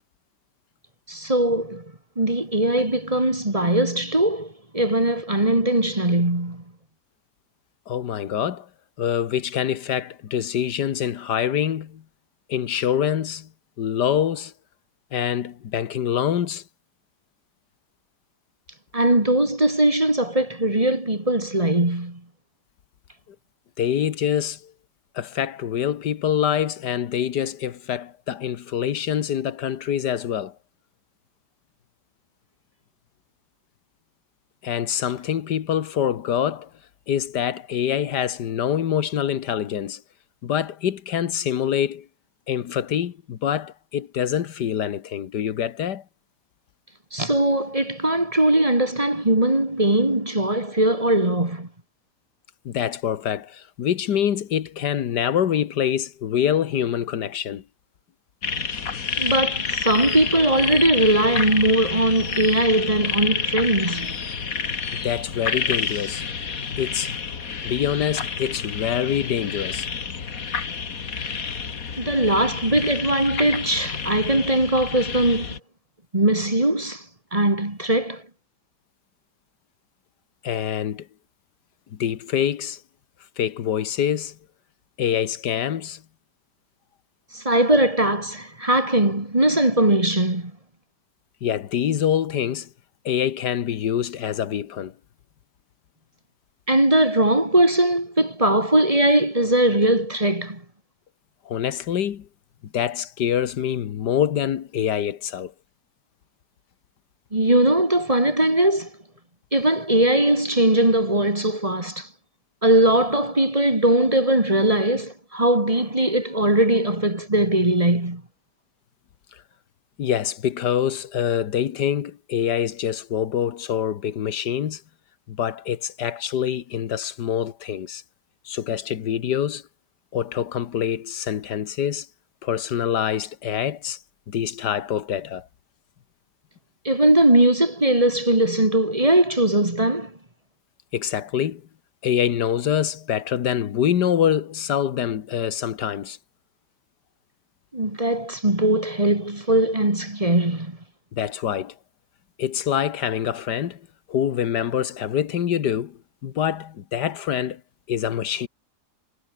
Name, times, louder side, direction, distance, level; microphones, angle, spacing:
voice 1, 1.1-1.8 2.2-6.6 18.9-22.2 47.1-51.7 59.2-64.2 72.0-75.6 76.1-77.0 77.3-78.2 87.3-90.5 96.7-100.6 107.3-108.9 109.5-112.1 112.6-118.2 136.8-140.1 147.7-150.8, right 1 dB, 20° right, 2.8 m, -20 dB
voice 2, 7.9-8.7 9.0-12.0 12.5-13.5 13.8-14.5 15.1-16.6 23.8-24.7 25.2-30.6 34.6-36.7 37.1-40.0 40.4-42.1 42.5-46.0 52.7-57.6 64.9-66.2 66.8-67.1 67.6-69.9 80.4-81.1 81.9-82.8 83.4-84.4 85.0-86.0 91.4-92.7 93.1-94.9 101.5-102.3 102.6-105.5 120.0-124.8 125.3-128.0 128.5-129.6 130.1-132.1 132.4-134.0 134.3-135.5 140.9-141.6 142.0-146.2 151.1-151.8 152.4-157.6 157.9-158.5, left 9 dB, 80° left, 1.8 m, -25 dB
sound 1, 58.4-75.6, left 6 dB, 55° left, 2.2 m, -29 dB
omnidirectional pair, 1.8 m